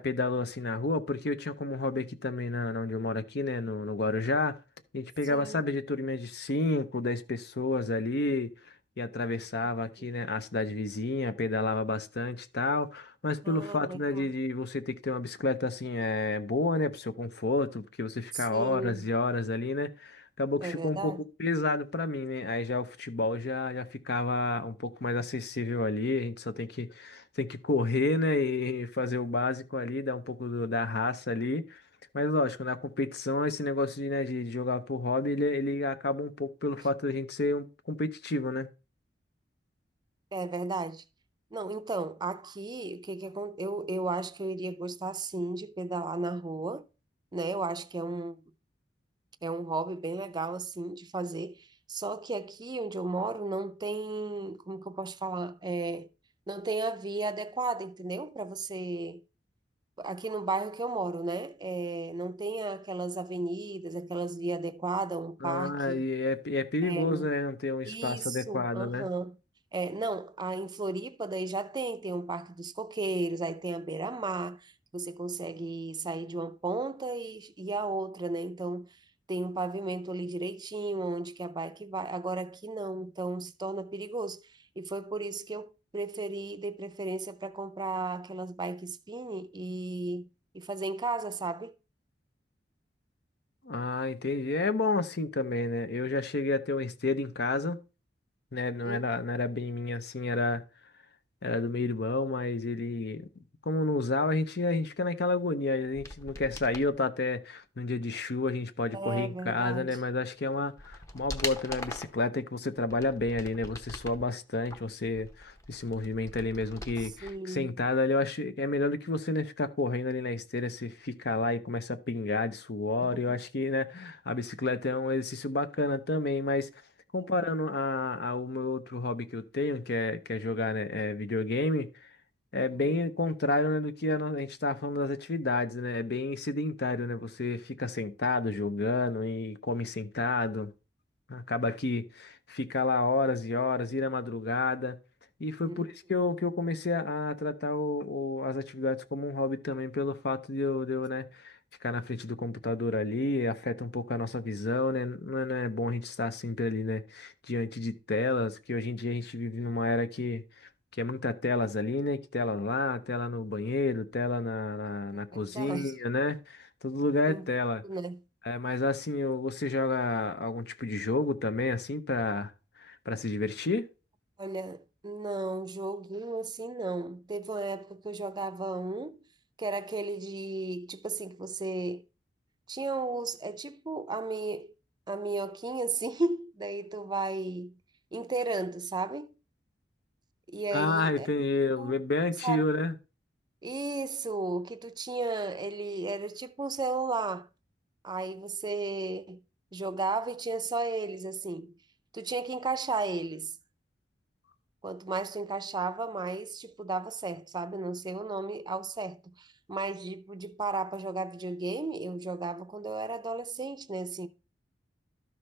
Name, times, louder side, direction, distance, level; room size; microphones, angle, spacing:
voice 1, 0.0-4.6 4.9-8.5 9.0-21.1 21.4-31.8 32.1-38.7 65.4-69.1 93.6-97.8 98.5-100.6 101.4-103.3 103.7-126.7 127.1-131.9 132.5-140.7 141.3-145.0 145.4-151.5 151.8-160.4 161.0-167.8 168.4-172.5 172.8-173.9 190.7-192.9, left 3 dB, 65° left, 0.7 m, -30 dB
voice 2, 5.2-5.6 13.4-14.3 18.3-19.0 20.6-21.2 40.3-41.0 41.5-46.9 47.3-48.4 49.4-56.1 56.5-59.2 60.0-66.0 66.8-67.3 67.8-69.4 69.7-79.0 79.3-90.3 90.5-91.7 98.8-99.0 108.9-110.0 117.0-117.7 123.0-123.2 127.2-127.3 132.7-133.0 145.7-145.9 165.1-165.9 167.3-167.5 167.8-168.2 174.4-179.2 179.6-182.0 182.7-184.7 185.1-187.8 188.1-189.3 190.5-191.3 191.8-191.9 192.4-192.7 193.6-197.5 198.0-199.4 199.7-201.7 202.1-203.5 204.8-214.3, right 3 dB, 25° right, 0.5 m, -34 dB
sound 1, 105.9-106.9 110.0-110.1 110.5-112.2 112.8-114.3 114.7-117.3 117.6-117.7, left 1 dB, 20° left, 0.9 m, -41 dB
12.5 x 5.9 x 3.3 m
head